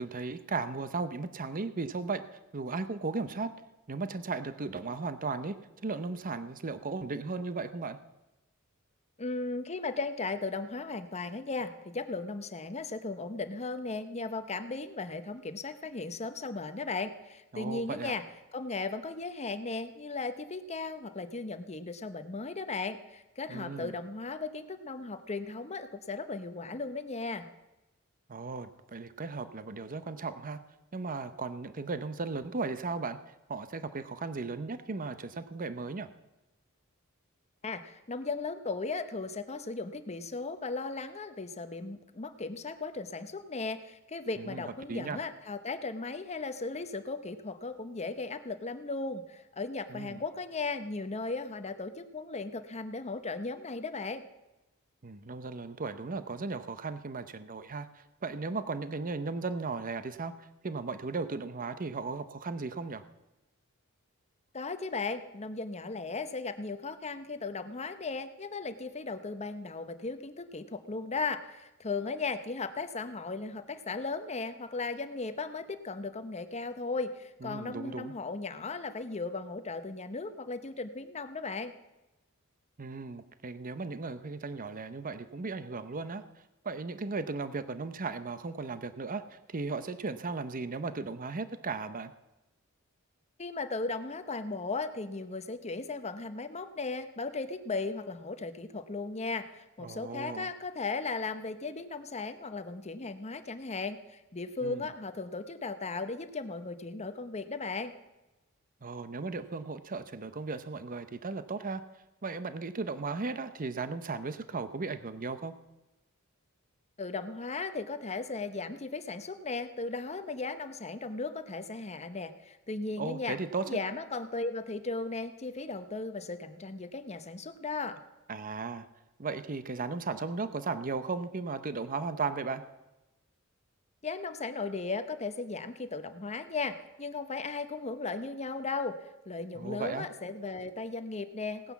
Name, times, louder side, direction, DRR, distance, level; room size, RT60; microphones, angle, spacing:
voice 1, 0.0-2.2 2.5-3.5 3.9-5.6 5.8-8.0 17.5-18.1 23.5-23.9 28.3-30.6 30.9-33.2 33.5-36.1 44.4-45.2 49.9-50.2 55.0-63.0 77.4-78.1 82.8-86.2 86.6-92.1 99.8-100.5 104.6-104.8 108.8-111.8 112.2-115.5 123.0-123.7 128.3-128.9 129.2-132.6 139.5-140.1, right 4 dB, 40° right, 12 dB, 0.8 m, -36 dB
voice 2, 9.2-27.5 37.6-54.2 64.5-81.7 93.4-107.9 117.0-128.0 134.0-138.9 139.3-141.7, left 3 dB, 30° left, 10 dB, 0.8 m, -36 dB
17.5 x 9.8 x 7.1 m, 1.0 s
head